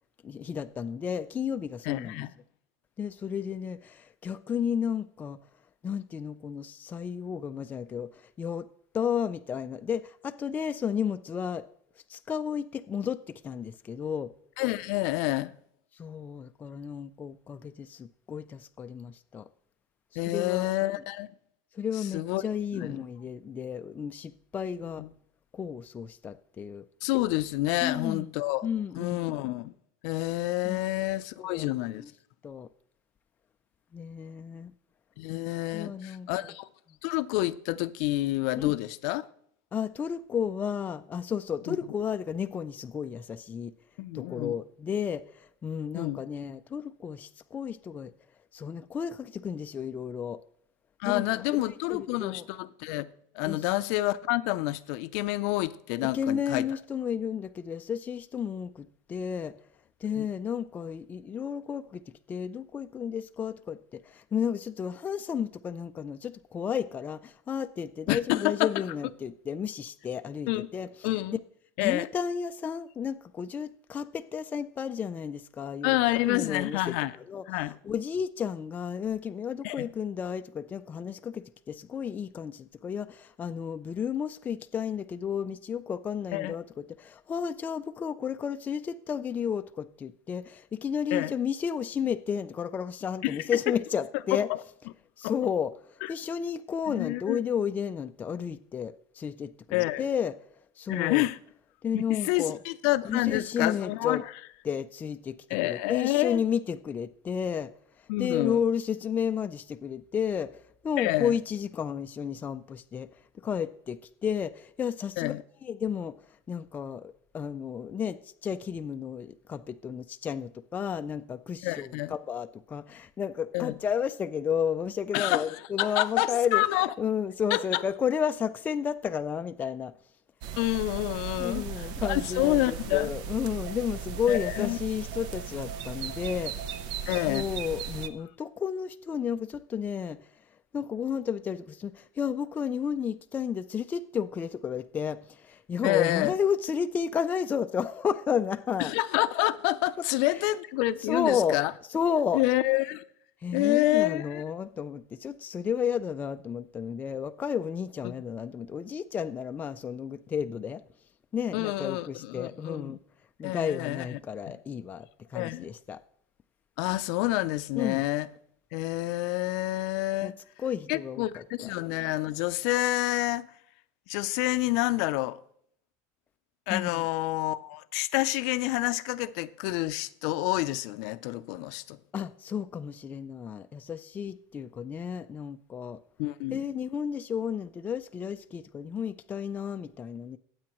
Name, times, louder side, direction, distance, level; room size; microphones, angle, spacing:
voice 1, 0.2-2.2 3.0-5.4 5.8-8.1 8.4-8.7 8.9-11.7 12.1-14.3 16.0-19.5 20.3-20.7 21.7-25.0 25.5-26.8 27.8-28.3 28.6-29.3 30.6-30.9 31.4-32.1 32.4-32.7 33.9-34.7 35.7-36.3 38.6-38.7 39.7-43.7 44.1-48.1 48.5-50.4 51.0-52.4 53.5-53.6 56.0-59.6 60.0-62.0 62.3-70.9 71.8-77.0 77.3-77.4 77.8-94.5 95.2-95.7 96.1-100.3 100.8-101.3 101.8-102.6 103.0-104.2 104.6-105.3 105.6-107.7 108.2-113.1 113.4-115.3 115.6-116.2 116.5-126.6 127.0-129.9 131.4-136.5 137.3-140.2 140.7-148.9 151.0-151.6 151.9-152.4 153.4-160.8 161.3-163.0 163.4-166.0 167.8-168.0 170.2-170.3 170.6-171.7 176.7-177.1 182.1-186.0 186.5-190.4, left 7 dB, 20° left, 0.4 m, -32 dB
voice 2, 1.9-2.3 14.6-15.5 20.2-21.3 21.9-22.4 22.7-23.0 25.0-25.1 27.0-28.7 28.9-29.7 30.0-32.0 35.2-36.7 37.0-39.3 41.7-41.8 44.0-44.6 45.9-46.2 51.0-56.6 60.1-60.3 68.1-68.8 70.5-70.7 71.0-71.4 71.8-72.1 75.8-77.1 77.5-77.8 79.6-79.9 86.3-86.5 91.1-91.3 93.2-93.7 94.3-94.6 96.0-96.1 96.9-97.4 99.7-100.1 100.9-101.4 101.9-104.3 105.5-106.4 108.1-108.6 111.0-111.3 115.2-115.4 121.6-122.1 123.5-123.7 125.1-126.9 127.5-127.8 130.6-133.1 134.3-134.8 137.1-137.5 145.8-146.3 148.8-151.7 152.3-153.0 153.5-154.4 158.0-158.2 161.5-163.0 163.4-164.2 165.3-165.7 166.8-168.3 168.7-170.3 170.9-173.5 174.1-175.4 176.7-182.0 186.2-186.6, left 18 dB, 65° left, 0.5 m, -28 dB
sound 1, 130.4-138.1, right 7 dB, 55° right, 0.8 m, -37 dB
21.0 x 8.6 x 3.1 m
supercardioid pair, 150°, 9 cm